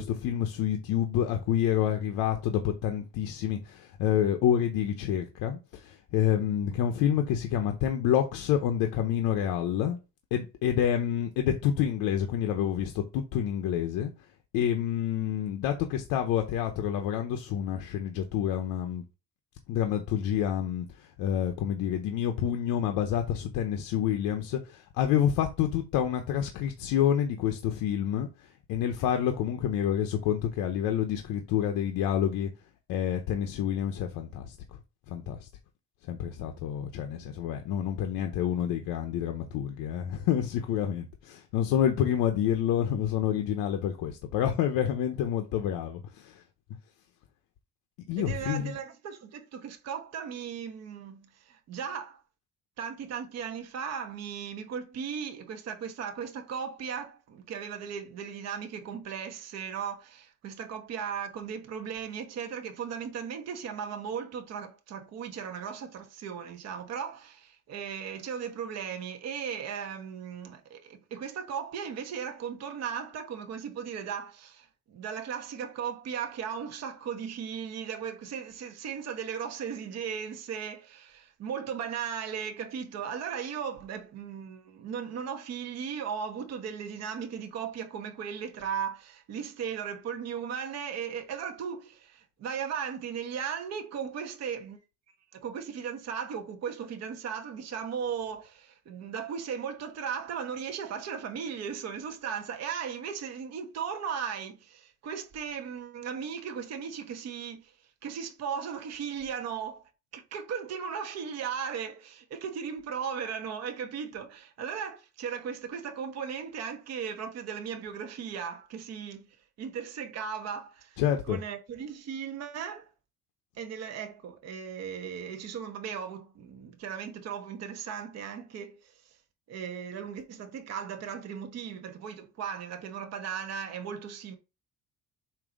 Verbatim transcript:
questo film su YouTube a cui ero arrivato dopo tantissime eh, ore di ricerca, ehm, che è un film che si chiama Ten Blocks on the Camino Real ed, ed, è, ed è tutto in inglese, quindi l'avevo visto tutto in inglese e mh, dato che stavo a teatro lavorando su una sceneggiatura, una um, drammaturgia um, uh, come dire, di mio pugno ma basata su Tennessee Williams, avevo fatto tutta una trascrizione di questo film e nel farlo comunque mi ero reso conto che a livello di scrittura dei dialoghi eh, Tennessee Williams è fantastico, fantastico, sempre stato, cioè nel senso, vabbè, no, non per niente è uno dei grandi drammaturghi, eh? Sicuramente, non sono il primo a dirlo, non sono originale per questo, però è veramente molto bravo. Io della, film... della gatta sul tetto che scotta mi... già tanti tanti anni fa mi, mi colpì questa, questa, questa coppia che aveva delle, delle dinamiche complesse, no? Questa coppia con dei problemi eccetera, che fondamentalmente si amava molto, tra, tra cui c'era una grossa attrazione, diciamo, però eh, c'erano dei problemi e, ehm, e questa coppia invece era contornata, come, come si può dire, da dalla classica coppia che ha un sacco di figli, da que- se- se- senza delle grosse esigenze, molto banale, capito? Allora io eh, non, non ho figli, ho avuto delle dinamiche di coppia come quelle tra Liz Taylor e Paul Newman e, e allora tu vai avanti negli anni con queste, con questi fidanzati o con questo fidanzato, diciamo, da cui sei molto attratta ma non riesci a farci una famiglia, insomma, in sostanza, e hai invece intorno hai queste mh, amiche, questi amici che si, che si sposano, che figliano, che, che continuano a figliare e che ti rimproverano, hai capito? Allora c'era questa, questa componente anche proprio della mia biografia che si intersecava certo. con, con il film e nel, ecco, e, e ci sono, vabbè, ho avuto, chiaramente trovo interessante anche eh, La lunga estate calda per altri motivi, perché poi qua nella pianura padana è molto simile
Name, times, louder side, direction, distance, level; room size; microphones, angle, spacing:
voice 1, 0.0-10.0 10.3-14.1 14.5-19.0 19.7-28.3 28.7-32.5 32.9-34.6 35.1-35.5 36.1-46.4 48.1-48.7 121.0-121.4, left 10 dB, 85° left, 0.9 m, -28 dB
voice 2, 48.2-52.2 52.8-94.8 95.4-107.7 108.0-109.8 110.1-119.3 119.6-121.0 121.3-122.9 123.5-128.9 129.5-134.4, right 7 dB, 50° right, 1.3 m, -37 dB
7.4 x 2.8 x 5.2 m
cardioid pair, 170°, 33 cm